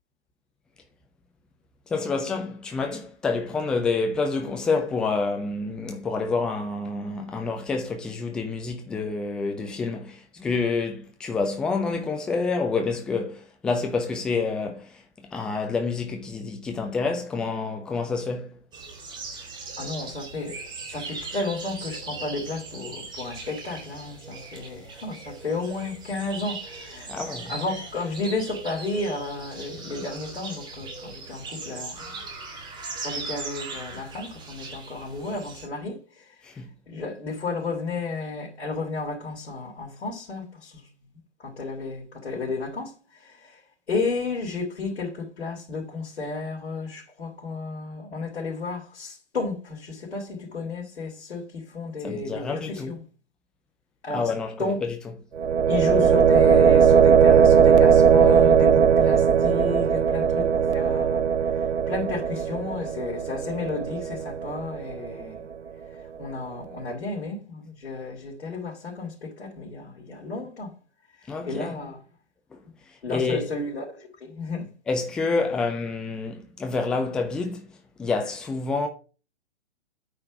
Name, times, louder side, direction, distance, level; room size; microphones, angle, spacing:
voice 1, 1.9-14.9 15.3-18.5 27.1-27.5 36.6-36.7 52.0-52.9 54.1-54.8 71.3-71.7 72.5-72.6 73.1-73.5 74.9-77.6 78.0-78.9, left 4 dB, ahead, 0.4 m, -28 dB
sound 1, 18.7-35.7, right 3 dB, 15° right, 1.5 m, -39 dB
voice 2, 19.8-32.2 33.0-36.2 36.9-40.8 41.4-43.6 43.9-53.0 54.0-54.3 54.6-54.8 55.7-61.3 61.9-65.4 66.2-70.7 71.4-72.0 73.0-74.7, left 3 dB, 70° left, 3.6 m, -32 dB
sound 2, 55.4-65.2, right 7 dB, 80° right, 0.6 m, -19 dB
9.0 x 4.5 x 5.3 m
figure-of-eight pair, 120°, 34 cm